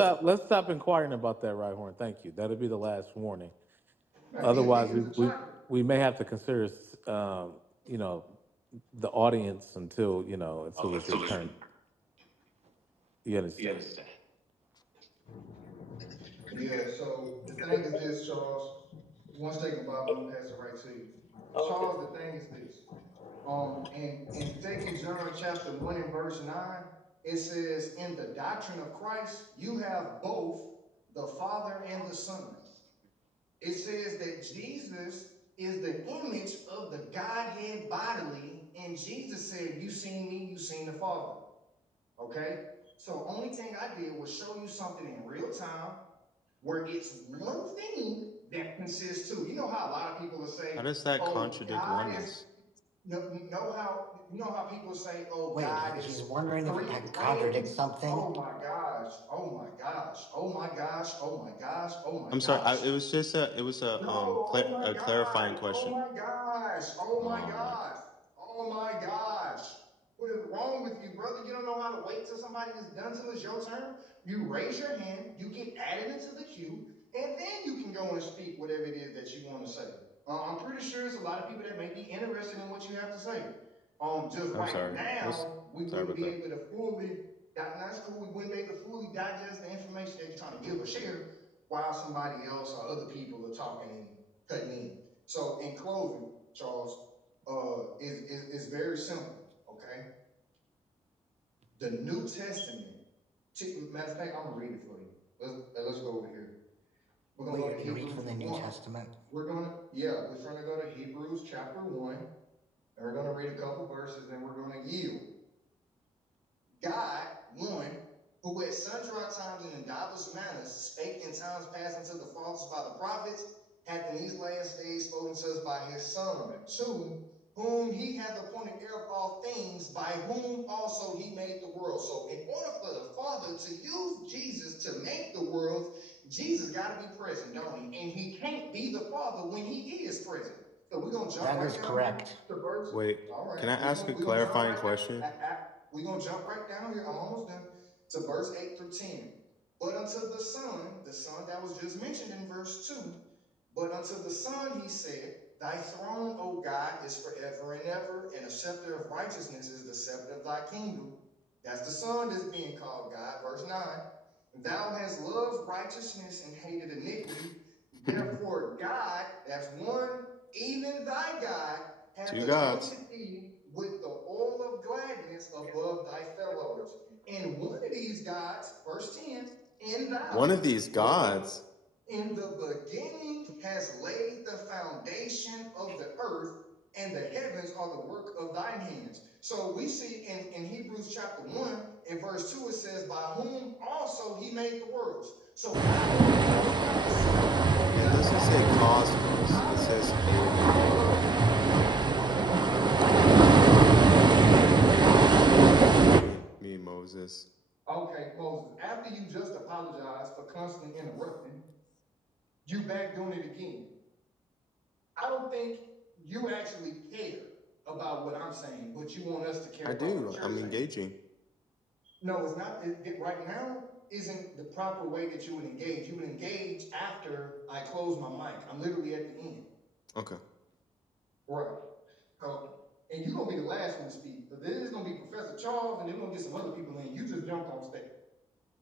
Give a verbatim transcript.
Uh, let's stop inquiring about that, Rhyhorn. Thank you. That'll be the last warning. Otherwise, we, we we may have to consider, um, you know, the audience until you know until it's your turn. You understand? Yeah. So the thing is this, Charles. One second, Bob. I'm gonna pass it right to you. Charles, the thing is this. Um, and in Second John chapter one and verse nine, it says, "In the doctrine of Christ, you have both the Father and the Son." It says that Jesus is the image of the Godhead bodily, and Jesus said, "You seen me, you seen the Father." Okay? So only thing I did was show you something in real time where it's one thing that consists two. You know how a lot of people will say, how does that oh, contradict God oneness? Is, you know, you know how you know how people say, "Oh, Wait, God is." He's wondering if it can contradict something. Oh my gosh! Oh my gosh! Oh my gosh! Oh my gosh! Oh my. I'm gosh. sorry. I, it was just a. It was a no, um cl oh a gosh. clarifying question. Oh my gosh! Oh my oh gosh! My. Oh my gosh! What is wrong with you, brother? You don't know how to wait till somebody is done till it's your turn. You raise your hand. You get added into the queue, and then you can go and speak whatever it is that you want to say. Uh, I'm pretty sure there's a lot of people that may be interested in what you have to say. Um, just I'm right sorry. now, Let's, we wouldn't be that. able to fully, that, that's cool, we wouldn't be able to fully digest the information that you're trying to give or share while somebody else or other people are talking and cutting in. So in closing, Charles, uh, is is is very simple, okay? The New Testament, matter of fact, I'm gonna read it for you. Let's, let's go over here. We're going Wait, to go to read from the New Testament. We're going to, yeah, we're going to go to Hebrews chapter one, and we're going to read a couple verses, and we're going to yield. God, one, who at sundry times and in divers manners spake in times past unto the fathers by the prophets, hath in these last days spoken to us by his Son. Two, whom he hath appointed heir of all things, by whom also he made the world. So in order for the Father to use Jesus to make the world, Jesus got to be present, don't he? And he can't be the Father when he is present. So we're going to jump that right is down correct. to verse. Wait, All right. can I ask we're a clarifying right question? We're going to jump right down here. I'm almost done. To verse eight through ten. But unto the Son, the Son that was just mentioned in verse two, but unto the Son he said, Thy throne, O God, is forever and ever, and a scepter of righteousness is the scepter of thy kingdom. That's the Son that's being called God. Verse nine. Thou hast loved righteousness and hated iniquity. Therefore, God, that's one, even thy God, hath anointed thee with the oil of gladness above thy fellows. And one of these gods, verse ten, in thy one of these gods in the beginning has laid the foundation of the earth, and the heavens are the work of thine hands. So we see in, in Hebrews chapter one, in verse two, it says, by whom also he made the worlds. So it doesn't say cosmos, it says me, Moses. Okay, Moses, after you just apologized for constantly interrupting, you back doing it again. I don't think you actually care about what I'm saying, but you want us to care I about do. what you're I'm saying. engaging. No, it's not. It, it right now isn't the proper way that you would engage. You would engage after I close my mic. I'm literally at the end. Okay. Right. So, and you're going to be the last one to speak. But this is going to be Professor Charles, and then we're going to get some other people in. You just jumped on stage.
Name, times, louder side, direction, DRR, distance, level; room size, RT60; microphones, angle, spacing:
voice 1, 0.0-3.5 4.4-5.3 5.7-7.6 7.9-8.2 8.9-11.5 13.3-13.7, right 2 dB, 15° right, 16 dB, 0.4 m, -30 dB
voice 2, 4.1-4.9 5.1-5.5 16.5-18.7 19.3-21.1 21.6-22.8 23.4-26.9 27.2-30.6 31.1-32.6 33.6-35.2 35.6-41.4 42.2-42.6 43.0-45.9 46.6-50.8 51.2-52.3 53.0-56.2 56.7-57.6 58.0-62.8 64.0-68.0 68.4-69.7 70.2-76.8 77.1-80.0 80.3-83.5 84.0-87.2 87.6-91.4 91.7-94.1 94.5-94.9 95.3-96.2 96.5-96.9 97.5-99.4 99.7-100.0 101.8-103.0 103.5-105.1 105.4-106.5 107.4-108.7 109.3-112.2 113.0-115.2 116.8-117.9 118.4-123.4 123.8-127.1 127.6-140.6 140.9-142.2 142.5-142.9 143.3-145.6 145.9-149.3 149.8-153.1 153.7-155.3 155.6-161.1 161.6-164.0 164.5-167.5 167.9-170.2 170.5-171.9 172.1-176.9 177.3-179.5 179.8-180.5 180.9-181.4 182.1-186.5 186.9-197.5 197.9-199.1 199.5-200.0 200.3-201.2 201.6-203.7 207.9-211.6 212.7-213.8 215.2-215.8 216.2-217.5 217.9-220.8 222.2-223.8 224.1-229.6 231.5-231.7 232.4-232.7 233.1-238.0, right 2 dB, 85° right, -5 dB, 7.3 m, -38 dB
voice 3, 10.8-11.4 13.6-14.2 31.9-32.1 55.5-58.2 107.5-109.1 141.4-142.4 175.6-175.7, right 4 dB, 60° right, 8 dB, 1.6 m, -35 dB
voice 4, 15.3-16.9 17.4-18.1 18.9-19.4 20.0-20.1 21.3-22.0 22.5-22.6 22.9-23.9 24.3-25.7, left 5 dB, 65° left, 4 dB, 2.1 m, -39 dB
voice 5, 50.8-52.4 62.3-65.8 67.2-67.7 84.5-85.0 85.2-85.4 85.9-86.3 142.9-143.1 143.6-144.0 144.3-145.2 167.3-167.5 168.1-168.3 172.3-172.9 180.3-181.6 198.0-200.6 206.2-207.4 219.8-221.1 230.1-230.4, left 3 dB, 35° left, 12 dB, 1.0 m, -32 dB
sound 1, 195.7-206.2, right 4 dB, 40° right, 1.0 m, -22 dB
17.5 x 14.0 x 3.9 m, 0.89 s
supercardioid pair, 50°, 12 cm